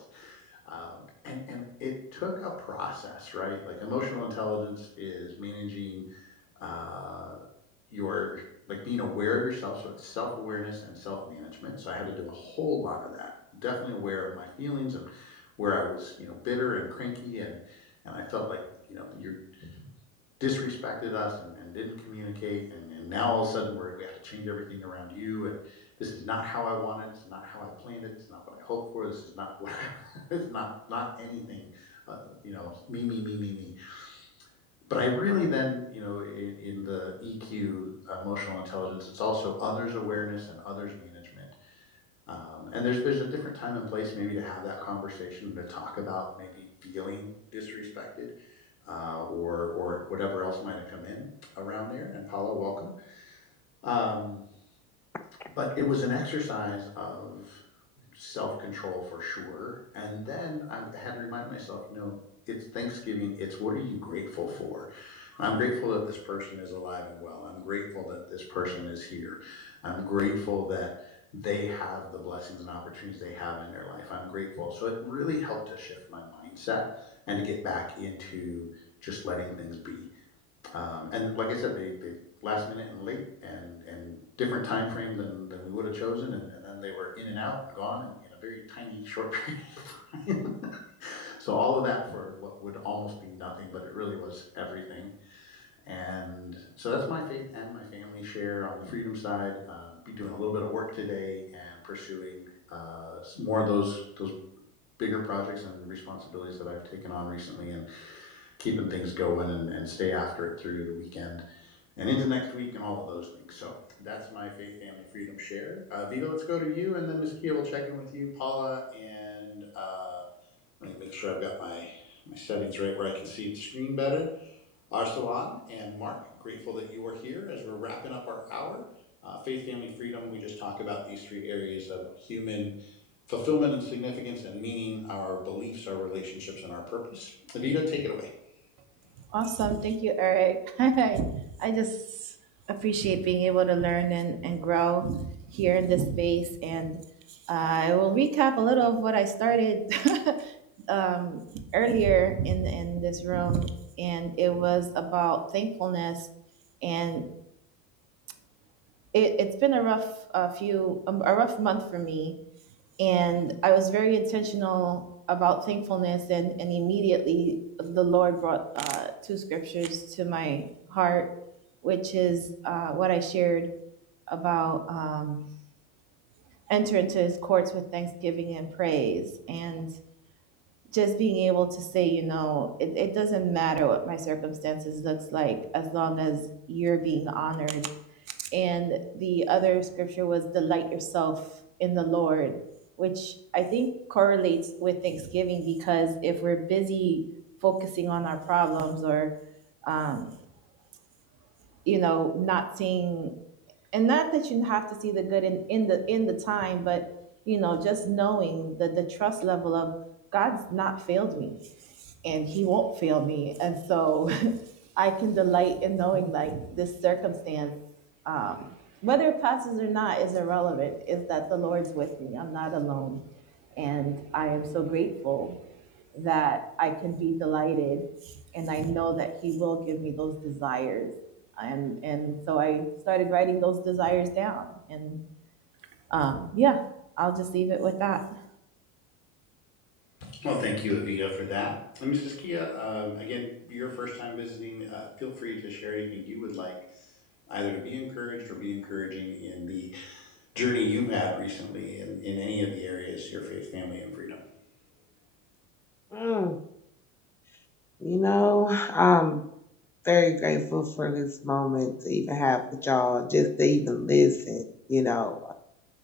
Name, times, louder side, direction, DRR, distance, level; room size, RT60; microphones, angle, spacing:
voice 1, 0.0-6.3 6.6-7.5 7.9-13.3 13.6-18.6 18.9-19.8 20.4-34.3 34.9-41.8 42.3-51.3 51.5-53.4 53.8-54.4 55.6-57.6 58.1-62.2 62.5-80.2 80.7-82.1 82.4-90.3 90.7-104.3 105.0-113.7 114.0-120.2 120.8-124.6 124.9-128.8 129.2-133.0 133.3-138.3 240.2-247.2 247.5-254.5, left 4 dB, 85° left, 0 dB, 1.7 m, -34 dB
voice 2, 139.3-141.9 142.8-145.3 145.5-147.0 147.5-150.5 150.9-151.4 151.7-153.7 154.0-156.2 156.8-157.2 159.1-160.0 160.3-162.3 163.0-165.0 165.3-170.6 170.9-171.2 171.8-173.7 174.3-175.5 176.7-179.9 180.9-187.9 188.5-191.3 191.8-192.5 193.0-197.2 197.6-199.3 199.8-200.3 201.9-203.3 203.9-207.0 207.5-209.9 210.3-211.6 212.2-214.5 215.0-217.7 218.3-218.6 219.0-223.2 223.8-225.6 226.1-228.1 228.5-231.1 231.6-235.2 236.1-236.8 237.2-238.2, right 8 dB, 55° right, 7 dB, 1.0 m, -26 dB
voice 3, 256.1-256.5 258.0-259.4 260.1-264.6 264.9-265.5, left 3 dB, 5° left, 8 dB, 0.3 m, -24 dB
6.1 x 3.9 x 5.0 m, 0.75 s
hypercardioid pair, 95°, 42 cm